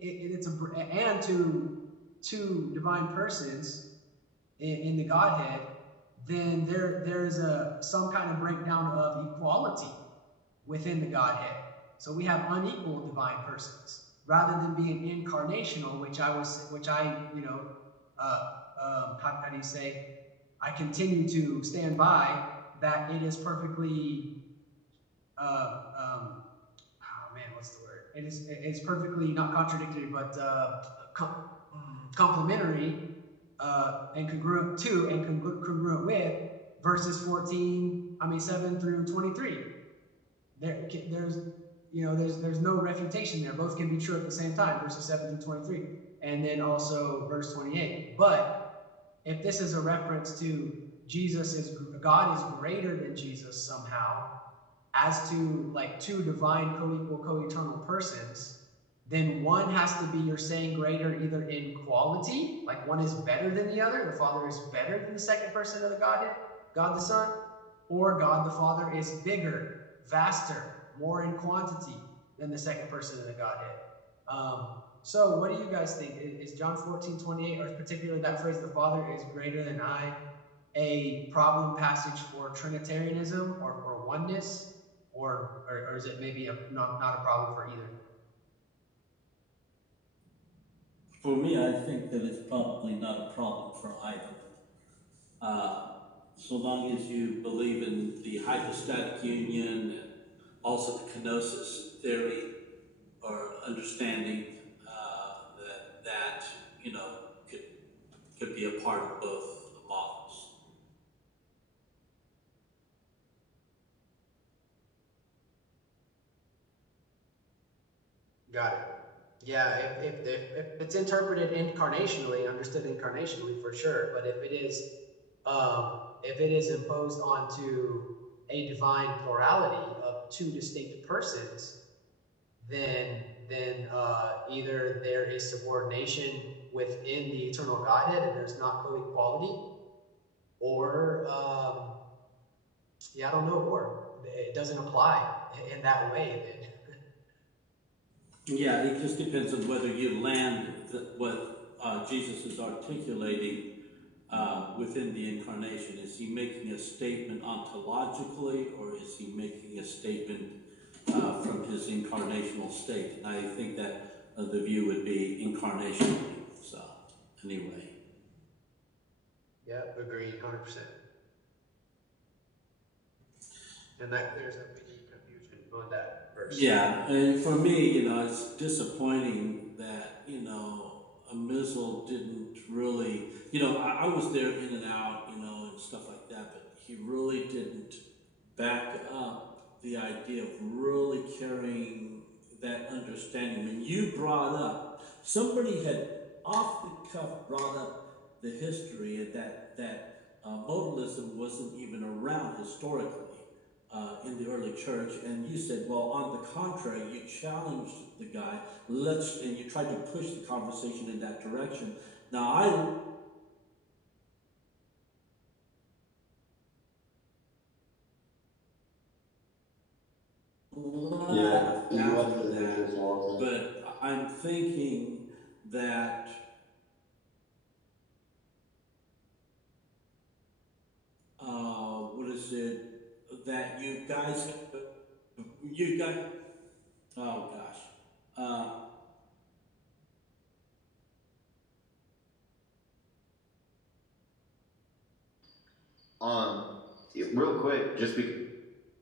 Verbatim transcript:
it, it's a and to two divine persons in, in the Godhead, then there there's a some kind of breakdown of equality within the Godhead. So we have unequal divine persons rather than being incarnational, which I was, which I you know, uh, um, how, how do you say? I continue to stand by that it is perfectly. Uh, um, oh man, what's the word? It is it's perfectly not contradictory, but uh, com complementary uh, and congruent to and congru congruent with verses fourteen. I mean seven through twenty-three. There, there's you know there's there's no refutation there. Both can be true at the same time. Verses seven through twenty-three, and then also verse twenty-eight. But if this is a reference to Jesus is God is greater than Jesus somehow, as to like two divine co-equal, co-eternal persons, then one has to be, you're saying, greater either in quality, like one is better than the other, the Father is better than the second person of the Godhead, God the Son, or God the Father is bigger, vaster, more in quantity than the second person of the Godhead. Um, so what do you guys think? Is John fourteen twenty-eight, or particularly that phrase, the Father is greater than I, a problem passage for Trinitarianism or for oneness? Or, or, or is it maybe a, not, not a problem for either? For me, I think that it's probably not a problem for either. Uh, so long as you believe in the hypostatic union and also the kenosis theory or understanding uh, that that, you know, could, could be a part of both models. Got it. Yeah, if, if, if, if it's interpreted incarnationally, understood incarnationally for sure, but if it is um, if it is imposed onto a divine plurality of two distinct persons, then then uh, either there is subordination within the eternal Godhead and there's not co-equality, or um, yeah, I don't know, or it doesn't apply in that way then. Yeah, it just depends on whether you land the, what uh, Jesus is articulating uh, within the incarnation. Is he making a statement ontologically, or is he making a statement uh, from his incarnational state? And I think that uh, the view would be incarnationally. So, anyway. Yeah, agreed, one hundred percent. And that there's a big confusion on that. Yeah, and for me, you know, it's disappointing that, you know, a Amizel didn't really, you know, I, I was there in and out, you know, and stuff like that, but he really didn't back up the idea of really carrying that understanding. When you brought up, somebody had off the cuff brought up the history and that, that uh, modalism wasn't even around historically. Uh, in the early church, and you said, well, on the contrary, you challenged the guy, let's, and you tried to push the conversation in that direction. Now, I yeah, after that, but I'm thinking that uh, what is it? That you guys, you got, oh gosh, uh, um, real quick, just because.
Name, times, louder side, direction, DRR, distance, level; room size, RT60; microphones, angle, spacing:
voice 1, 0.0-1.6 2.2-3.8 4.6-5.6 6.2-9.9 10.6-11.6 12.0-14.0 14.2-17.6 18.2-18.4 18.8-20.0 20.6-22.4 22.7-24.3 25.4-26.3 27.0-30.7 31.0-31.3 31.7-33.0 33.6-36.3 36.8-39.6 40.6-41.4 41.9-45.8 46.2-48.4 49.2-50.7 51.0-54.2 54.9-58.5 59.1-66.4 66.7-67.3 67.9-69.6 70.1-70.7 70.9-72.0 72.4-73.8 74.3-74.7 75.0-80.1 80.7-84.6 85.1-87.9 118.5-118.8 119.4-124.8 125.4-125.9 126.2-128.0 128.5-131.7 132.6-133.2 133.5-136.4 136.7-139.6 140.6-141.9 143.1-145.2 145.5-146.9 169.7-170.9 174.0-175.0 175.3-176.1 176.4-176.6, right 2 dB, 80° right, 2 dB, 1.2 m, -31 dB
voice 2, 91.2-94.3 95.4-95.9 96.4-100.1 100.4-102.4 103.2-104.5 104.8-107.2 107.5-107.6 108.4-109.5 109.8-110.5 148.5-151.4 151.8-153.6 154.3-160.5 161.1-166.4 166.6-167.0 167.4-167.8 173.5-173.8 176.5-180.9 181.2-186.5 186.8-188.0 188.6-189.4 189.8-192.2 192.6-196.0 196.4-197.9 198.4-200.0 200.4-203.3 203.9-212.8 220.7-222.8 223.4-225.4 225.6-226.4 231.4-232.8 233.3-234.8 235.6-236.2 237.2-237.9 238.4-238.7, right 1 dB, 35° right, -1 dB, 1.1 m, -34 dB
voice 3, 221.3-221.6 221.9-223.4 246.2-246.6 247.1-248.3, left 1 dB, 10° left, -7 dB, 2.5 m, -30 dB
16.0 x 6.3 x 3.5 m, 1.2 s
head